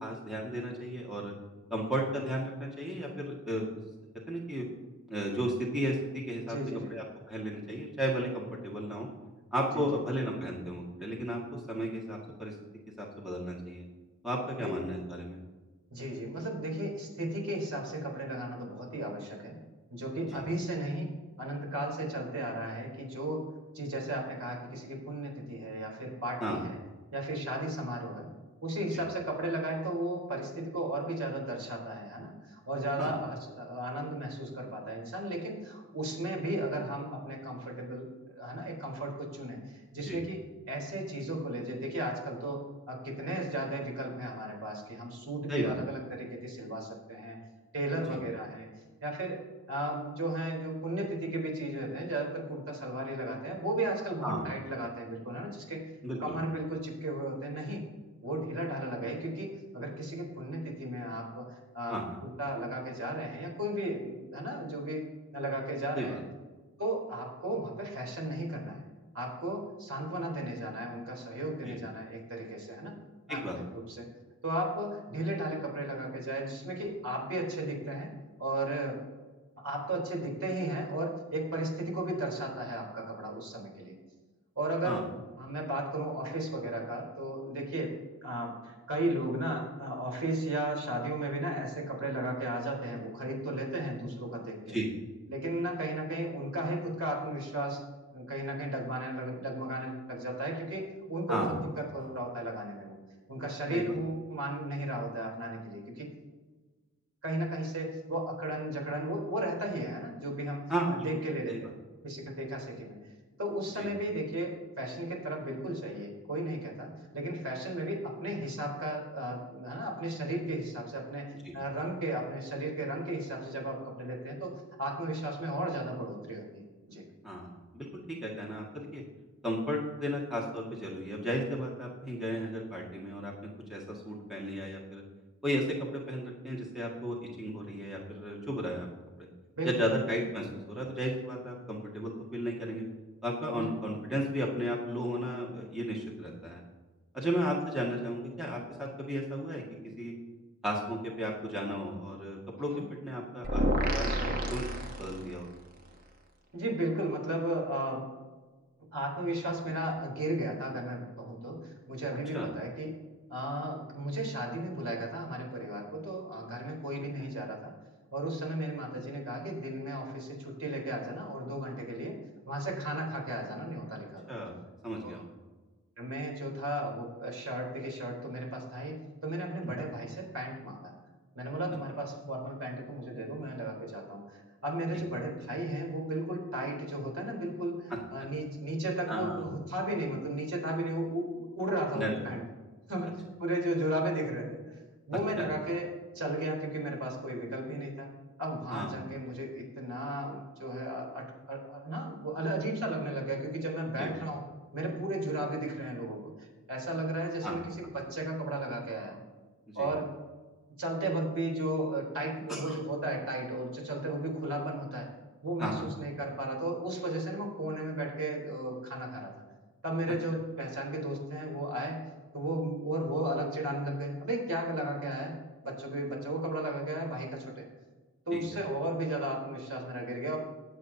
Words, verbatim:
ख़ास ध्यान देना चाहिए और कम्फ़र्ट का ध्यान रखना चाहिए या फिर अ, स कहते हैं ना कि अ, जो स्थिति है, स्थिति के हिसाब जी, से जी, जी। कपड़े आपको पहन लेने चाहिए, चाहे भले कम्फ़र्टेबल ना हो। जी, आपको जी। भले ना पहनते हों कपड़े, लेकिन आपको समय के हिसाब से, परिस्थिति के हिसाब से बदलना चाहिए। तो आपका क्या मानना है इस बारे में? जी, जी। मतलब देखिए, स्थिति के हिसाब से कपड़े लगाना तो बहुत ही आवश्यक है, जो कि जी। अभी से नहीं, अनंत काल से चलते आ रहा है कि जो चीज़ जैसे आपने कहा कि किसी की पुण्यतिथि है या फिर पार्टी हाँ, है या फिर शादी समारोह है, उसी हिसाब जी। से कपड़े लगाएँ तो वो परिस्थिति को और भी ज़्यादा दर्शाता है, है ना? और ज़्यादा हाँ, हर्ष अ, आनंद महसूस कर पाता है इंसान। लेकिन उसमें भी अगर हम अपने कम्फ़र्टेबल है ना, एक कम्फ़र्ट को चुनें, जिसमें जी। कि ऐसे चीज़ों को ले ज देखिए आजकल तो अ, कितने ज़्यादा विकल्प हैं हमारे पास कि हम सूट भी सही बात है। अलग-अलग तरीके के सिलवा सकते हैं, टेलर जी। वगैरह हैं या फिर अ, जो हैं जो पुण्यतिथि के भी चीज़ रहते हैं, ज़्यादातर कुर्ता-सलवार ही लगाते हैं, वो भी आजकल बहुत हाँ, टाइट लगाते हैं बिल्कुल, है ना? जिसके बिल्कुल। कमर बिल्कुल चिपके हुए होते हैं, नहीं, वो ढीला-ढाला लगाइए क्योंकि अगर किसी की पुण्यतिथि में आप अ, हाँ, हाँ, कुर्ता लगा के जा रहे हैं या कोई भी है ना, जो भी लगा के जा सही रहे हैं, बात है। तो आपको वहाँ पे फैशन नहीं करना है। आपको सांत्वना देने जाना है, उनका सहयोग देने जी, जाना है एक तरीके से, है ना? ठीक बात प्राकृतिक है। रूप से। तो आप ढीले-ढाले कपड़े लगा के जाएँ जिसमें कि आप भी अच्छे दिखते हैं और आप तो अच्छे दिखते ही हैं और एक परिस्थिति को भी दर्शाता है आपका कपड़ा उस समय के लिए। और अगर हाँ, अ, मैं बात करूँ ऑफ़िस वग़ैरह का तो देखिए अ, कई लोग ना अ, ऑफ़िस या शादियों में भी ना ऐसे कपड़े लगा के आ जाते हैं, वो खरीद तो लेते हैं दूसरों का देख के। जी, लेकिन ना कहीं न कहीं उनका ही खुद का आत्मविश्वास कहीं न कहीं डगमाने लग डगमगाने लग जाता है क्योंकि उनको हाँ, बहुत दिक्कत हो रहा होता है लगाने में वो। उनका सही शरीर बात है। वो मान नहीं रहा होता है अपनाने के लिए क्योंकि कहीं न कहीं से वो अकड़न-जकड़न वो वो रहता ही है, है ना? जो भी हम हाँ, हाँ, अ, देख बिल्कुल, के ले सही लेते हैं, बात है। किसी का देखा-सेखी में। तो उस जी, समय भी देखिए फ़ैशन की तरफ बिल्कुल चाहिए, कोई नहीं कहता, लेकिन फ़ैशन में भी अपने हिसाब का अ, है ना? अपने शरीर के हिसाब से, अपने जी, अ, रंग के अपने शरीर के रंग के हिसाब से जब आप कपड़े लेते हैं, तो आत्मविश्वास में और ज़्यादा बढ़ोतरी होती है। जी। हाँ, बिल्कुल ठीक है कहना आपका। देखिए, कम्फ़र्ट देना ख़ास तौर पे ज़रूरी है। अब ज़ाहिर-सी बात है, आप कहीं गए हैं अगर पार्टी में और आपने कुछ ऐसा सूट पहन लिया या फिर कोई ऐसे कपड़े पहन रखे हैं जिससे आपको इचिंग हो रही है या फिर चुभ रहा है आपके कपड़े या बिल्कुल, ज़्यादा टाइट महसूस हो रहा है, तो ज़ाहिर-सी बात है आप कम्फ़र्टेबल तो फ़ील नहीं करेंगे। तो आपका ऑन कॉन्फिडेंस भी अपने आप लो होना अ, ये निश्चित रहता है। अच्छा, मैं आपसे जानना चाहूँगा, क्या आपके साथ कभी ऐसा हुआ है कि किसी ख़ास मौके पे आपको जाना हो और कपड़ों के हुँ। फिट ने आपका आत्मविश्वास या तुरंत बदल दिया हो? जी, बिल्कुल मतलब अ आत्मविश्वास मेरा अ, गिर गया था अगर मैं कहूँ तो। मुझे अभी भी अच्छा, पता है कि अ, मुझे शादी में बुलाया गया था हमारे परिवार को तो अ, घर में कोई भी नहीं जा रहा था और उस समय मेरी माताजी ने कहा कि दिन में ऑफ़िस से छुट्टी लेके आ जाना और दो घंटे के लिए वहाँ से खाना खा के आ जाना न्योता लिखा के। अच्छा, समझ तो गया। मैं जो था वो अ, शर्ट देखिए शर्ट तो मेरे पास था ही, तो मैंने अपने बड़े जी, भाई से पैंट माँगा। मैंने बोला तुम्हारे अच्छा, पास फॉर्मल पैंट है तो मुझे दे दो, मैं लगा के जाता हूँ। अब मेरे जो ठीक है। बड़े भाई हैं वो बिल्कुल टाइट जो होता है ना बिल्कुल अ, नीच नीचे तक तो हाँ, ह था भी नहीं मतलब नीचे था भी नहीं, वो उ उड़ रहा था वो नैरो पैंट। अच्छा, पूरे जो जुराबे दिख रहे थे। वो मैं अच्छा, लगा के चल गया क्योंकि मेरे पास कोई विकल्प ही नहीं था। अब वहाँ हाँ, जाके मुझे इतना जो है अ, अट अ अ, ना वो अल अजीब-सा लगने लग गया क्योंकि जब मैं सही बैठ बात रहा हूँ मेरे पूरे जुराबे दिख रहे हैं लोगों को। ऐसा लग रहा है जैसे हाँ, मैं किसी हाँ, बच्चे का कपड़ा लगा के आया हूँ। जी, और चलते वक़्त भी जो अ, टाइट वो जो होता है टाइट और जो चलते वक़्त भी खुलापन होता है, वो हाँ, हाँ, महसूस नहीं कर पा रहा था और उस वज़ह से ना मैं कोने में बैठ के अ, खाना खा रहा था। तब मेरे जो अच्छा, पहचान के दोस्त हैं वो आए, तो वो और वो अलग चिढ़ाने लग गए, "अबे क्या लगा के आया है? बच्चों के बच्चों को कपड़ा लगा के आया है, भाई का छोटे।" तो ठीक है। उससे और भी ज़्यादा आत्मविश्वास मेरा गिर गया।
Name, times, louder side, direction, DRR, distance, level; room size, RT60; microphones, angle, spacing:
voice 1, 0.0-1.3 1.7-3.7 4.3-4.6 5.1-6.6 6.9-9.1 9.5-11.4 11.7-12.5 13.0-13.8 14.2-15.4 20.3-20.4 26.4-26.7 28.9-29.0 33.0-33.1 40.0-40.2 45.5-45.8 48.1-48.2 54.2-54.4 56.0-56.4 61.9-62.2 65.9-66.2 71.6-71.8 73.3-73.6 84.8-85.0 94.7-94.9 101.3-101.6 103.7-104.0 110.7-111.1 111.5-111.6 113.8-113.9 127.2-129.0 129.4-135.0 135.4-138.9 139.2-139.3 139.6-142.8 143.2-146.6 147.1-149.6 150.0-150.1 150.6-154.7 155.0-155.5 162.3-162.5 174.3-174.6 174.8-175.3 179.6-179.7 189.1-189.4 191.9-192.2 195.4-195.5 198.7-198.9 204.0-204.1 207.4-207.6 209.7-209.9 212.5-212.8 215.6-215.9 228.3-228.4, equal, ahead, -4 dB, 1.9 m, -34 dB
voice 2, 6.5-6.9 9.7-9.8 14.6-14.7 15.9-19.6 19.9-21.1 21.4-23.5 23.7-26.8 27.1-28.3 28.6-38.1 38.3-40.4 40.7-47.4 47.7-48.7 49.0-49.4 49.7-55.8 56.2-57.8 58.2-65.0 65.3-66.2 66.8-68.8 69.1-72.9 73.3-73.4 73.7-74.1 74.4-78.1 78.4-79.0 79.6-83.9 84.6-85.0 85.4-87.9 88.2-94.8 95.3-97.8 98.1-100.8 101.1-103.0 103.3-106.1 107.2-110.6 110.9-111.7 112.0-113.0 113.4-127.0 139.6-139.9 143.5-143.7 152.7-152.8 156.5-158.1 158.9-162.9 163.3-167.7 168.1-172.2 172.5-174.2 175.0-175.1 176.0-180.9 181.4-192.4 192.9-193.1 193.4-194.7 195.1-195.9 196.1-198.1 198.4-204.4 204.7-209.2 209.7-210.1 210.8-215.1 215.4-219.3 219.8-222.0 222.3-225.3 225.6-227.6 228.3-230.4, right 1 dB, 80° right, -1 dB, 3.7 m, -35 dB
sound 1, 153.4-155.6, equal, 40° right, 1.1 m, -30 dB
21.0 x 7.7 x 2.8 m, 1.2 s
head